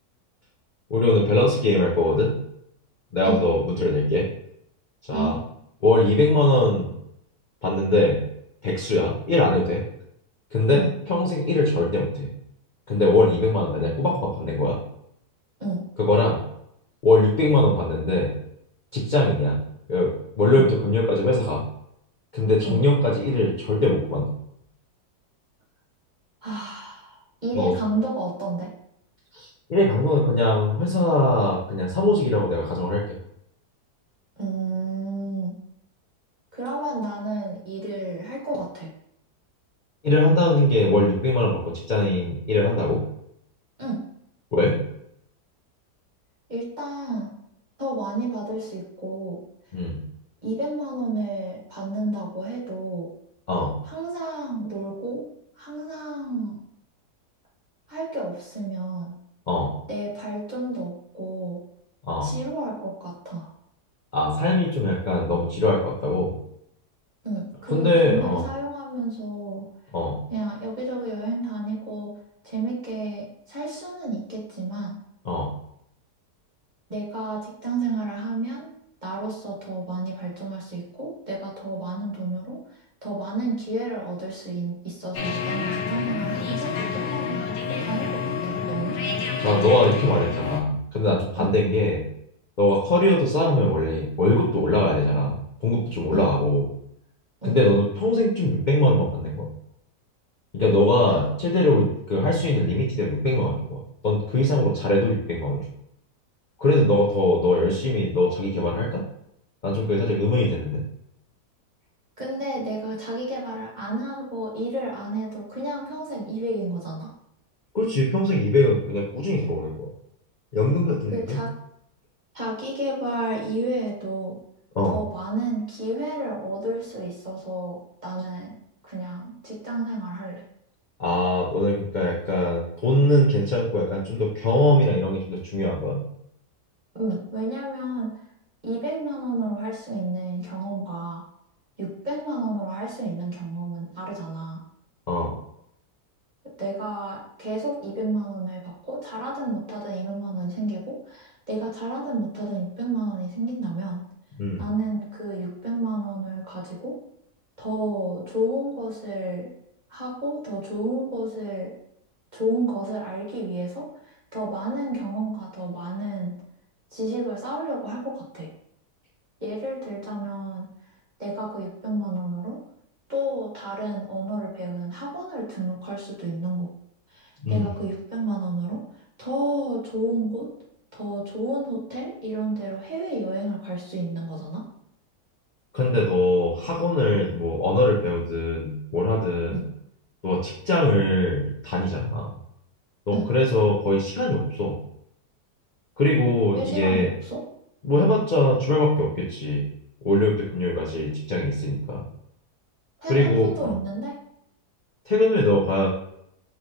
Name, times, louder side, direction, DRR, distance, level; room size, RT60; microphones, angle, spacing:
voice 1, 0.9-2.4 3.1-4.3 5.1-5.3 5.8-6.9 7.6-8.2 8.6-9.8 10.5-12.3 12.9-14.8 16.0-16.4 17.0-18.3 18.9-19.6 19.9-21.6 22.3-24.3 27.5-27.7 29.3-33.0 40.0-43.0 44.5-44.8 49.7-50.0 53.5-53.7 59.5-59.7 62.0-62.3 64.1-66.3 67.7-68.4 69.9-70.2 75.3-75.5 89.4-92.0 92.6-95.4 95.6-96.7 97.4-99.5 100.5-103.8 104.0-105.6 106.6-109.0 109.6-110.8 117.7-119.9 120.5-121.4 124.8-125.0 131.0-136.0 145.1-145.3 154.4-154.6 177.4-177.7 185.7-189.6 190.2-192.3 193.1-194.8 196.0-197.1 197.8-199.6 200.0-202.0 203.1-203.8 205.1-205.9, left 1 dB, 55° left, -3 dB, 0.5 m, -21 dB
voice 2, 26.4-28.7 34.4-35.6 36.5-38.9 43.8-44.0 46.5-47.3 47.8-49.4 50.4-53.1 53.8-55.3 55.6-56.6 57.9-59.1 59.9-61.6 62.2-63.5 67.2-69.7 70.3-72.1 72.4-75.0 76.9-78.7 79.0-82.6 83.0-89.0 91.4-91.5 96.1-96.2 97.4-97.6 101.1-101.2 112.2-117.1 121.1-121.5 122.3-124.4 124.8-128.5 128.8-130.4 136.9-138.1 138.6-141.2 141.8-144.6 146.6-154.0 154.6-157.0 157.6-159.5 159.9-161.7 162.3-166.3 166.9-168.5 169.4-170.7 171.2-172.6 173.1-176.7 177.1-178.8 179.2-180.5 180.9-184.6 189.5-189.6 193.1-193.3 196.5-197.4 203.0-204.2, right 2 dB, 30° right, -4 dB, 1.2 m, -30 dB
sound 1, 85.1-90.6, left 6 dB, 80° left, 1.3 m, -28 dB
5.8 x 3.0 x 2.6 m, 0.73 s
omnidirectional pair, 1.8 m